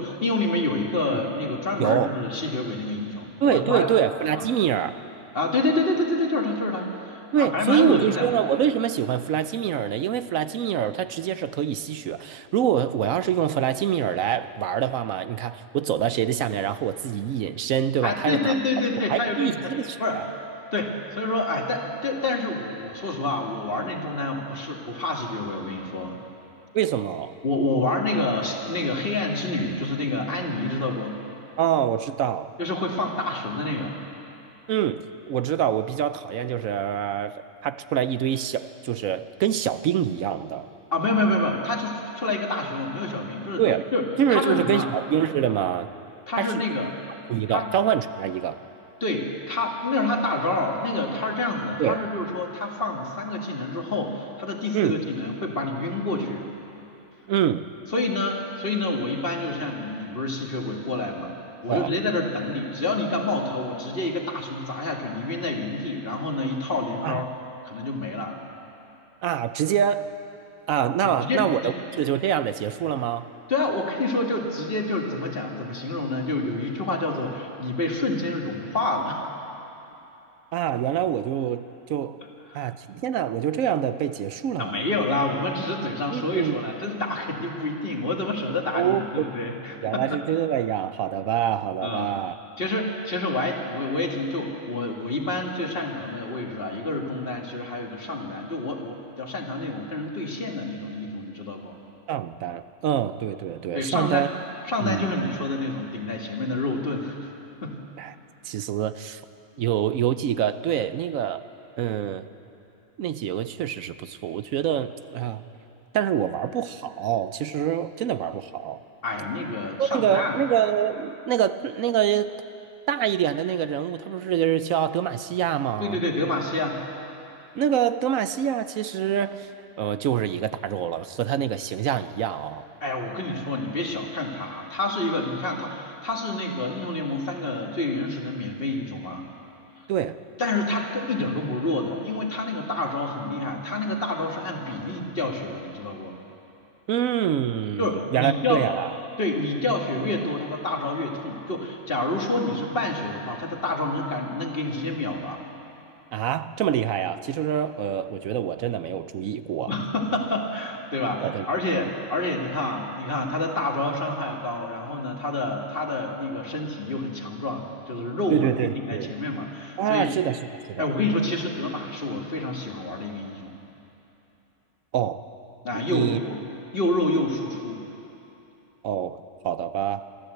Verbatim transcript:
英雄里面有一个那个专门是吸血鬼那个英雄。对对对，弗拉基米尔。啊，对对对对对对对，就是他，就是他。对，所以我就说呢，我为什么喜欢弗拉基米尔呢？因为弗拉基米尔它直接是可以吸血。如果我要是用弗拉基米尔来玩的话嘛，你看我走到谁的下面，然后我自己一隐身，对吧？对对对对对，还有一个不是，对，所以说，哎，但但但是说实话，我玩那中单不是不怕吸血鬼，我跟你说。为什么？我我玩那个那个黑暗之女，就是那个安妮，知道不？哦，我知道，就是会放大熊的那个。嗯。我知道，我比较讨厌就是他出来一堆小，就是跟小兵一样的啊，没有没有没有没有，他就出来一个大熊，没有小兵，就是对，就是就是跟小兵似的嘛。他是那个一个召唤出来一个，对他那是他大招，那个他是这样子的，他是就是说他放了三个技能之后，他的第四个技能会把你晕过去。嗯，所以呢，所以呢，我一般就像你不是吸血鬼过来吗？我就直接在这等你，只要你敢冒头，我直接一个大熊砸下去，你晕在原地，然后呢一套连招可能就没了。啊，直接啊，那那我的这就这样的结束了吗？对啊，我跟你说，就直接就怎么讲，怎么形容呢？就有一句话叫做“你被瞬间融化了”。啊，原来我就就啊，天哪，我就这样的被结束了。啊、没有啦，我们只是嘴上说一说了，真打肯定不一定，我怎么舍得打你，哦、对不对？原来是这样，好的吧，好的吧。嗯、其实其实我还我我也挺就我我一般最擅长的那个位置啊，一个是中单，其实还有一个上单，就我我比较擅长那种跟人对线的那种英雄，你知道不？上单，嗯，对对对，对上单上单就是你说的那种顶在前面的肉盾。哎，其实有有几个对那个嗯。那几个确实是不错，我觉得啊，但是我玩不好，其实真的玩不好。哎，那个那个那个那个那个大一点的那个人物，他不是叫德玛西亚吗？对对对，德玛西亚。那个德玛西亚其实呃就是一个大肉了，和他那个形象一样啊、哦。哎，我跟你说，你别小看他，他是一个，你看他，他是那个英雄联盟三个最原始的免费英雄啊。对，但是他一点都不弱的，因为他那个大招很厉害，他那个大招是按比例掉血的，你知道不？嗯，就是原来掉血，对你掉血越多，他的大招越痛。就假如说你是半血的话，他的大招能赶能给你直接秒了。啊，这么厉害呀？其实呃，我觉得我真的没有注意过，对吧？而且而且你看，你看他的大招伤害高，然后呢，他的他的那个身体又很强壮，就是肉顶在前面嘛。啊，是的，是的，是的。哎，我跟你说，其实德玛是我非常喜欢玩的一个英雄。哦。啊，又又肉又输出。哦，好的吧。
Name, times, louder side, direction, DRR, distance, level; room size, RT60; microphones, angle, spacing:
voice 1, 0.0-3.9 4.3-4.4 5.3-8.3 18.0-19.7 20.0-20.2 20.7-26.2 27.4-31.2 32.6-33.9 40.9-43.6 43.9-44.1 44.3-44.9 46.3-46.9 47.5-47.7 49.0-56.5 57.9-61.3 61.6-67.3 67.6-68.3 71.0-71.7 73.5-79.3 82.5-82.6 84.6-90.2 91.8-92.1 92.6-101.8 103.7-104.2 104.7-107.3 107.6-107.8 119.0-120.4 125.8-126.8 132.8-139.2 140.4-146.1 147.8-148.7 149.2-155.4 159.7-170.1 170.8-173.5 175.6-176.4 176.7-177.8, left 2 dB, 45° left, 1 dB, 2.1 m, -28 dB
voice 2, 1.8-2.1 3.4-4.9 7.3-18.5 19.1-20.2 26.7-27.3 31.6-32.5 34.7-40.7 43.6-43.9 44.2-45.9 46.4-46.8 47.3-48.6 51.8-52.0 54.7-55.0 57.3-57.7 61.7-61.9 67.0-67.2 69.2-70.1 70.7-73.3 80.5-82.2 82.5-84.7 86.1-86.6 88.7-89.3 89.8-92.3 102.1-104.3 104.8-105.1 108.0-108.1 108.4-109.2 109.6-111.4 111.8-112.3 113.0-115.4 115.9-118.8 119.8-122.3 122.9-126.0 127.5-129.5 129.8-132.6 139.9-140.2 146.9-148.9 156.1-159.7 161.2-161.5 161.8-161.9 168.3-169.1 169.8-170.9 174.9-175.2 175.9-176.2 178.8-180.0, right 10 dB, 80° right, 12 dB, 1.1 m, -25 dB
24.5 x 13.5 x 8.0 m, 3.0 s
omnidirectional pair, 1.4 m